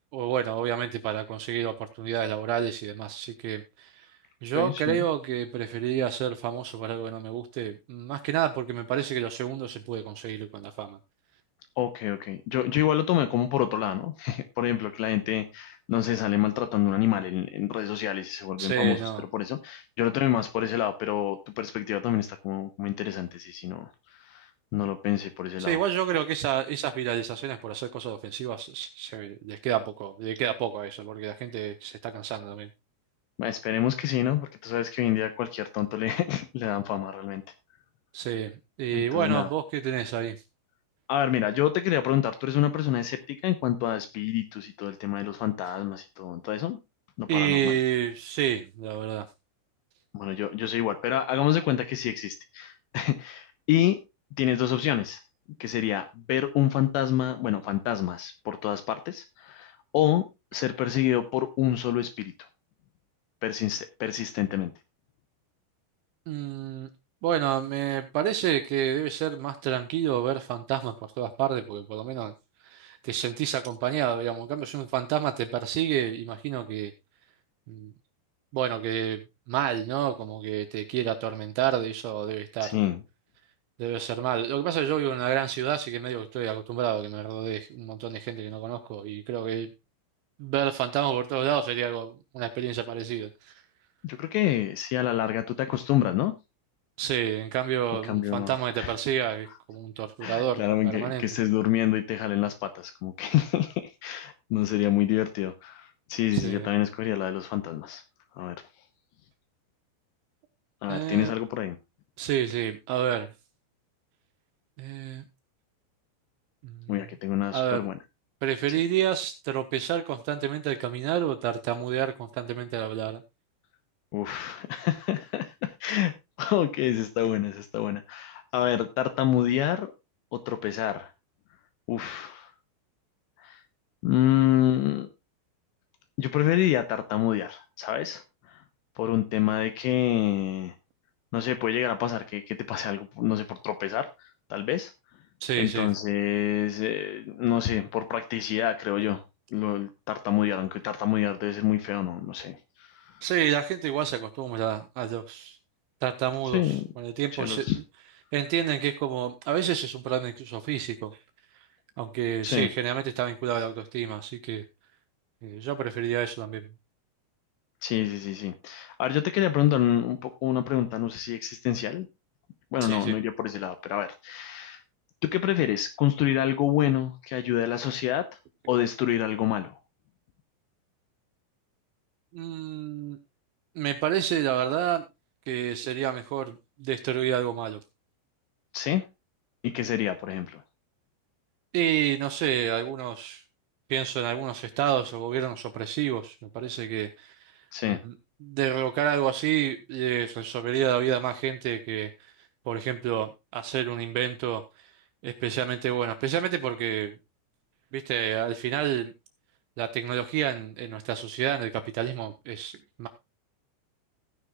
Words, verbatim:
o bueno, obviamente para conseguir oportunidades laborales y demás. Así que Sí, yo sí. creo que preferiría ser famoso por algo que no me guste, más que nada porque me parece que lo segundo se puede conseguir con la fama. Ok, ok. Yo, yo igual lo tomé como por otro lado, ¿no? Por ejemplo, que la gente, no sé, sale maltratando a un animal en, en redes sociales y se vuelven Sí, famosos, pero no. por eso, yo lo tomé más por ese lado, pero tu perspectiva también está como, como interesante, sí, sí, no, no lo pensé por ese Sí, lado. igual yo creo que esa- esas viralizaciones por hacer cosas ofensivas se- se- les queda poco, les queda poco a eso, porque la gente se está cansando también. Bueno, esperemos que sí, ¿no? Porque tú sabes que hoy en día cualquier tonto le, le dan fama realmente. Sí, y Entonces, bueno, nada. ¿vos qué tenés ahí? A ver, mira, yo te quería preguntar, ¿tú eres una persona escéptica en cuanto a espíritus y todo el tema de los fantasmas y todo, todo eso? No paranormal. Y sí, la verdad. Bueno, yo, yo soy igual, pero hagamos de cuenta que sí existe. Y tienes dos opciones, que sería ver un fantasma, bueno, fantasmas por todas partes, o ser perseguido por un solo espíritu, persiste- persistentemente. Mm, bueno, me parece que debe ser más tranquilo ver fantasmas por todas partes, porque por lo menos te sentís acompañado, digamos. En cambio, si un fantasma te persigue, imagino que, mm, bueno, que mal, ¿no? Como que te quiere atormentar, de eso debe estar, Sí, debe ser mal. Lo que pasa es que yo vivo en una gran ciudad, así que medio que estoy acostumbrado a que me rodee un montón de gente que no conozco, y creo que ver fantasmas por todos lados sería algo, una experiencia parecida. yo creo que sí, a la larga tú te acostumbras, ¿no? Sí, en En cambio, un cambio, fantasma que te persiga es como un torturador claro, que, que permanente. estés durmiendo y te jalen las patas, como que no sería muy divertido. Sí, sí, sí, yo Sí. también escogería la de los fantasmas. A ver, a ver, ¿tienes Eh, algo por ahí? sí, sí, a ver. Eh, Uy, mm, aquí tengo una a súper ver, buena. Sí. ¿preferirías tropezar constantemente al caminar o tartamudear constantemente al hablar? Uf. Ok, esa está buena, esa está buena. A ver, tartamudear o tropezar. Uf. Mm, yo preferiría tartamudear, ¿sabes? Por un tema de que, no sé, puede llegar a pasar que, que te pase algo, no sé, por tropezar, tal vez. Sí, sí. Entonces, eh, no sé, por practicidad, creo yo. Lo, el tartamudear, aunque tartamudear debe ser muy feo, no, no sé. Sí, la gente igual se acostumbra a los tartamudos. Sí, Con el tiempo se, cielos. entienden que es como, a veces es un problema incluso físico, aunque sí, Sí, generalmente está vinculado a la autoestima, así que eh, yo preferiría eso también. sí, sí, sí, sí. A ver, yo te quería preguntar un, un poco una pregunta, no sé si existencial. Bueno, Sí, no, no sí. iría por ese lado, pero a ver, ¿tú qué prefieres? ¿Construir algo bueno que ayude a la sociedad o destruir algo malo? Mm, me parece, la verdad, que sería mejor destruir algo malo. ¿Sí? ¿Y qué sería, por ejemplo? Y no sé, algunos, pienso en algunos estados o gobiernos opresivos. Me parece que Sí, mm, derrocar algo así les resolvería la vida a más gente que, por ejemplo, hacer un invento especialmente bueno. Especialmente porque, viste, al final la tecnología en, en nuestra sociedad, en el capitalismo, es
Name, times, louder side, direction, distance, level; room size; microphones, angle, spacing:
voice 1, 0.1-4.1 4.4-11.0 18.6-19.2 25.6-32.7 38.1-40.4 47.3-49.3 66.3-66.9 67.2-72.3 72.6-76.9 77.7-77.9 78.5-79.2 79.5-82.8 83.8-89.7 90.4-93.5 97.0-101.3 106.3-106.7 110.9-111.3 112.2-113.3 114.8-115.2 116.6-116.9 117.5-117.8 118.4-123.2 145.4-145.9 153.2-155.6 156.0-157.7 158.3-161.1 162.0-164.6 165.4-166.7 172.8-173.1 182.3-183.2 183.8-185.1 185.5-187.8 191.7-193.4 193.9-197.4 197.9-198.1 198.4-202.1 202.7-204.9 205.2-207.2 207.9-209.1 209.8-213.1, right 11 dB, 75° right, 2.9 m, -29 dB
voice 2, 4.5-5.0 11.8-23.9 24.2-25.8 33.4-37.4 38.9-39.5 41.1-46.8 47.2-47.8 50.1-54.0 54.4-55.2 55.6-60.2 60.5-62.3 63.4-64.7 82.6-83.0 94.0-96.3 98.0-98.9 100.2-108.0 108.3-108.6 110.8-111.8 116.9-117.9 124.1-129.9 130.3-131.1 131.9-132.5 133.4-133.6 134.0-135.1 136.2-138.2 138.5-138.6 139.0-140.7 141.3-144.9 145.6-149.2 149.5-153.1 156.5-156.8 157.4-157.8 162.4-162.7 167.8-172.1 172.7-174.8 175.2-178.3 178.7-179.8 188.7-189.1 189.6-190.6 197.7-198.0, left 13 dB, 80° left, 2.6 m, -27 dB
16.0 x 9.7 x 2.3 m
omnidirectional pair, 5.8 m